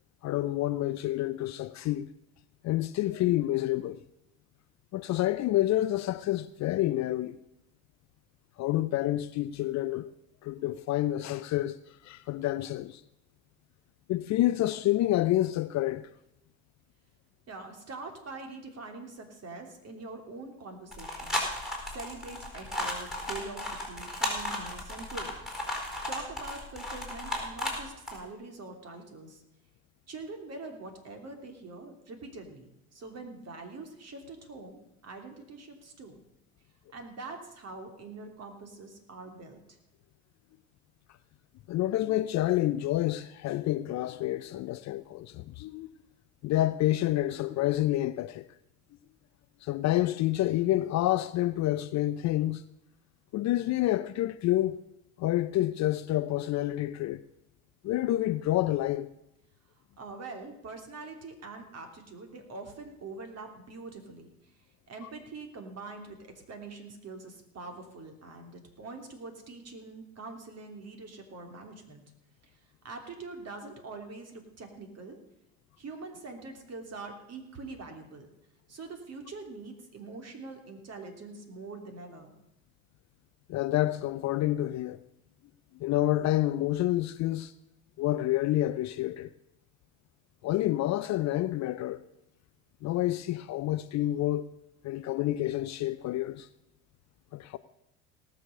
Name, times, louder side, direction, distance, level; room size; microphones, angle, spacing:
voice 1, 0.2-2.1 2.6-4.0 4.9-7.4 8.6-10.1 10.4-11.8 12.0-13.0 14.1-16.1 41.7-45.9 46.4-48.5 49.6-52.6 53.3-54.8 55.2-57.2 57.8-59.1 83.5-85.0 85.8-87.5 88.0-89.3 90.4-92.0 92.8-94.5 94.8-96.5 97.3-97.6, left 15 dB, 45° left, 0.6 m, -28 dB
voice 2, 17.5-21.5 21.8-25.3 26.1-29.4 30.1-36.2 36.9-39.8 60.0-64.6 64.9-72.0 72.4-75.2 75.8-78.3 78.7-82.3, right 3 dB, 40° right, 3.1 m, -44 dB
sound 1, 20.9-27.8 28.1-28.2, left 1 dB, ahead, 4.4 m, -34 dB
18.5 x 6.5 x 6.5 m
hypercardioid pair, 80°, 40 cm